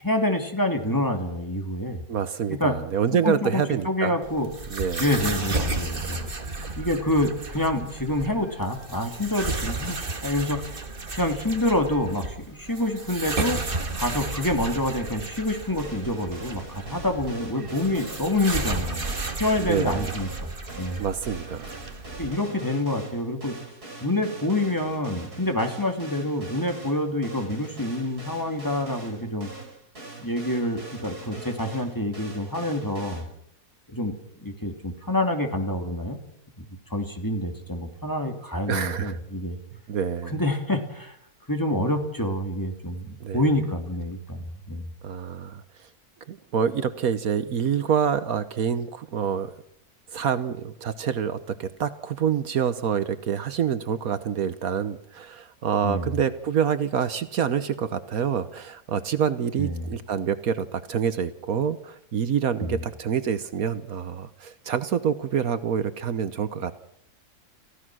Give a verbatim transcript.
해야 되는 시간이 늘어나잖아요 이후에. 맞습니다. 그러니까 네 언젠가는 쪼끔 또 해야 쪼끔씩 쪼개 되니까. 갖고 네. 네네네. 이게 그 그냥 지금 해 놓자. 아 힘들어도 지금 해 놓자. 이러면서 그냥 힘들어도 막 쉬 쉬고 싶은데도 가서 그게 먼저가 되니까 쉬고 싶은 것도 잊어버리고 막 가서 하다 보면 왜 몸이 너무 힘들잖아요. 쉬어야 되는 네. 나이시니까. 네. 맞습니다. 이렇게 되는 것 같아요. 그리고 눈에 보이면 근데 말씀하신 대로 눈에 보여도 이거 미룰 수 있는 상황이다라고 이렇게 좀 얘기를 그러니까 그 제 자신한테 얘기를 좀 하면서 좀 이렇게 좀 편안하게 간다고 그러나요? 저희 집인데 진짜 뭐 편안하게 가야 되는데 이게 네. 근데 그게 좀 어렵죠. 이게 좀 네. 보이니까 눈에 일단. 네. 아, 그 뭐 이렇게 이제 일과 아, 개인 구- 어, 삶 자체를 어떻게 딱 구분지어서 이렇게 하시면 좋을 것 같은데 일단 어, 네. 근데 구별하기가 쉽지 않으실 것 같아요. 어, 집안일이 네. 일단 몇 개로 딱 정해져 있고 일이라는 게 네. 딱 정해져 있으면 어, 장소도 구별하고 이렇게 하면 좋을 것 같아요.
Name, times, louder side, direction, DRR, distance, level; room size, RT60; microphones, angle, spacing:
voice 1, 0.0-2.0 2.6-2.7 3.2-4.5 5.0-6.3 6.7-10.0 10.2-10.6 11.2-13.6 13.9-20.5 20.8-21.0 22.2-23.5 24.0-29.5 30.2-33.3 33.9-34.1 34.4-36.2 36.6-36.7 36.9-39.6 40.3-41.2 41.5-44.8 55.8-56.2 59.6-59.9 62.6-62.8, left 1 dB, 10° left, 4 dB, 2.7 m, -27 dB
voice 2, 2.1-4.2 4.7-5.1 19.6-20.1 21.0-21.8 38.7-39.2 39.9-40.3 43.2-43.4 45.0-45.6 46.3-49.5 50.1-66.7, right 7 dB, 70° right, 12 dB, 1.5 m, -27 dB
sound 1, 4.2-22.3, right 3 dB, 35° right, 1.8 m, -33 dB
sound 2, 15.8-33.2, right 2 dB, 85° right, 5.6 m, -42 dB
29.5 x 16.0 x 6.3 m, 0.72 s
omnidirectional pair, 1.6 m